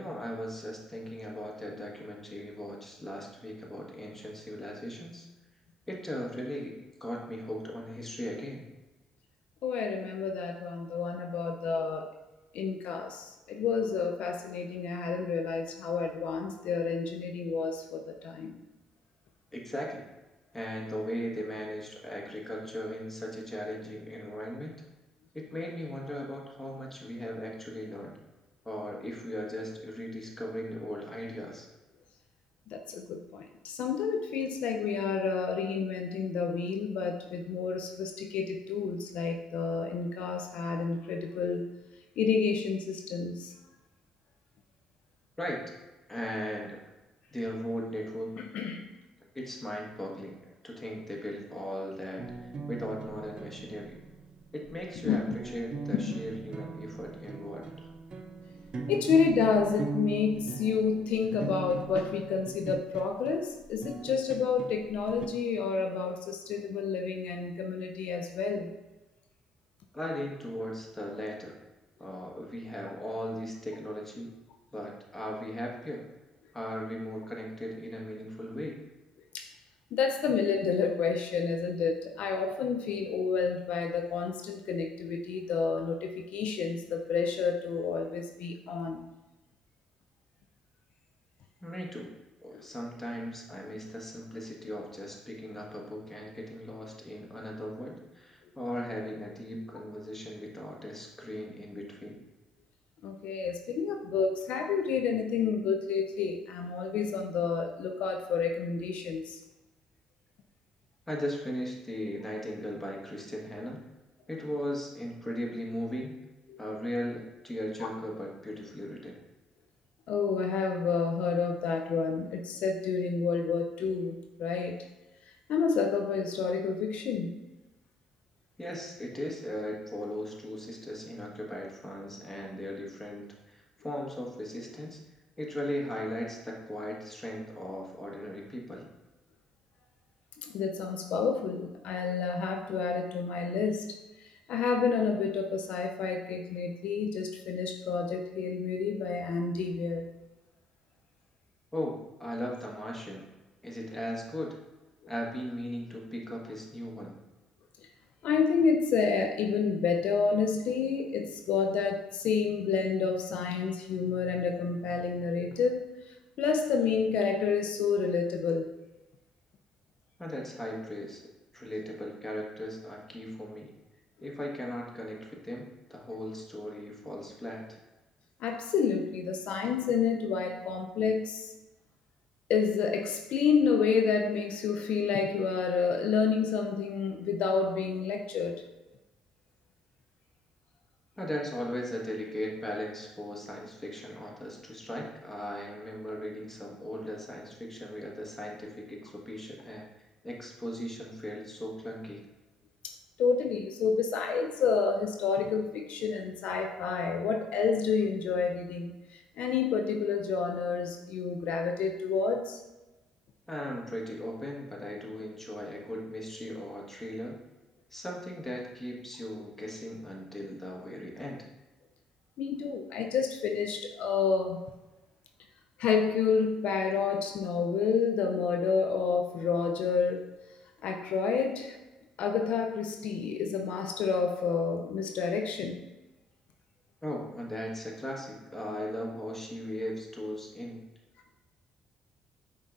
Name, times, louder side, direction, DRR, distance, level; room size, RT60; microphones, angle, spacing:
voice 1, 0.0-5.3 5.9-8.6 19.5-20.1 20.5-24.7 25.3-28.2 28.6-31.7 45.4-45.6 46.1-46.8 47.3-48.3 49.3-52.2 52.7-54.0 54.5-55.2 55.5-57.6 69.9-71.5 72.0-74.3 74.7-76.0 76.5-78.8 91.6-92.1 92.4-102.2 111.1-113.8 114.3-116.2 116.6-119.2 128.6-135.0 135.4-138.9 151.7-153.2 153.6-154.6 155.1-157.2 170.2-171.2 171.5-173.7 174.2-177.8 191.2-199.8 200.2-202.2 213.5-217.4 217.9-221.5 237.0-240.8, equal, 10° left, -2 dB, 1.3 m, -38 dB
voice 2, 9.6-12.1 12.5-18.6 32.7-41.6 42.2-43.5 48.4-48.9 55.1-55.4 58.9-68.7 79.3-79.5 79.9-89.1 92.5-92.6 103.0-109.4 116.5-116.6 120.1-124.8 125.5-127.4 140.4-150.1 158.2-168.7 178.4-181.5 182.5-188.6 202.8-212.6 222.4-224.6 225.8-230.2 230.8-231.7 232.2-235.8, left 5 dB, 75° left, 4 dB, 0.4 m, -29 dB
sound 1, 52.2-65.3, right 4 dB, 45° right, 0.5 m, -40 dB
5.6 x 3.8 x 2.5 m, 1.1 s
supercardioid pair, 70°, 2 cm